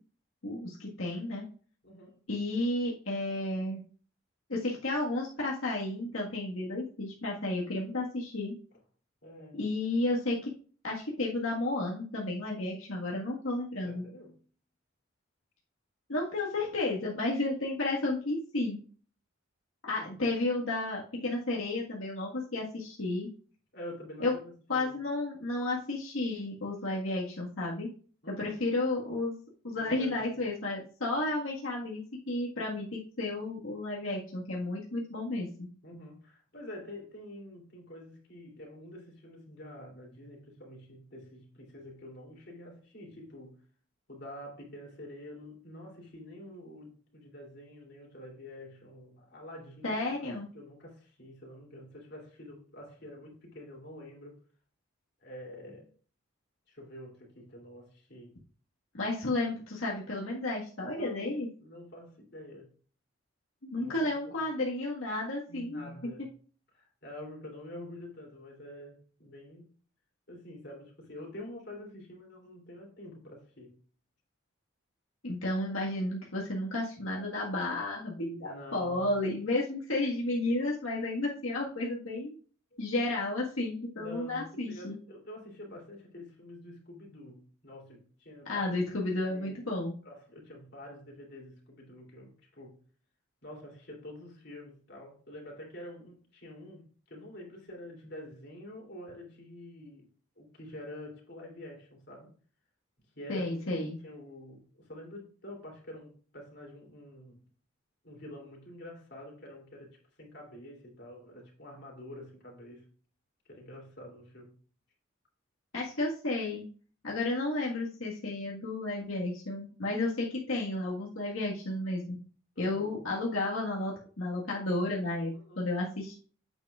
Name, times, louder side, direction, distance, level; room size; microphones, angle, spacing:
voice 1, 0.4-1.5 2.3-3.8 4.5-8.5 9.5-10.5 10.8-14.0 16.1-18.8 19.8-23.3 24.2-24.3 24.7-27.9 28.3-29.3 29.6-35.7 49.8-50.5 58.9-61.5 63.6-65.9 75.2-82.3 82.8-85.0 88.4-89.9 103.3-104.0 115.7-116.7 117.0-122.2 122.6-126.2, left 2 dB, 85° left, 1.7 m, -32 dB
voice 2, 1.8-2.2 9.2-9.6 13.8-14.4 19.8-20.2 23.7-25.0 28.2-28.6 29.7-30.4 35.8-43.6 44.1-50.3 50.5-54.4 55.2-55.9 56.7-58.4 60.8-61.3 61.6-62.7 63.7-64.5 65.5-66.3 66.7-69.7 70.3-73.8 78.4-79.2 82.7-82.8 84.0-89.7 90.0-92.8 93.4-100.1 100.4-102.3 103.2-107.4 108.0-112.9 113.5-114.6 122.5-123.1 125.3-125.7, left 1 dB, 55° left, 3.2 m, -47 dB
9.4 x 8.1 x 2.5 m
head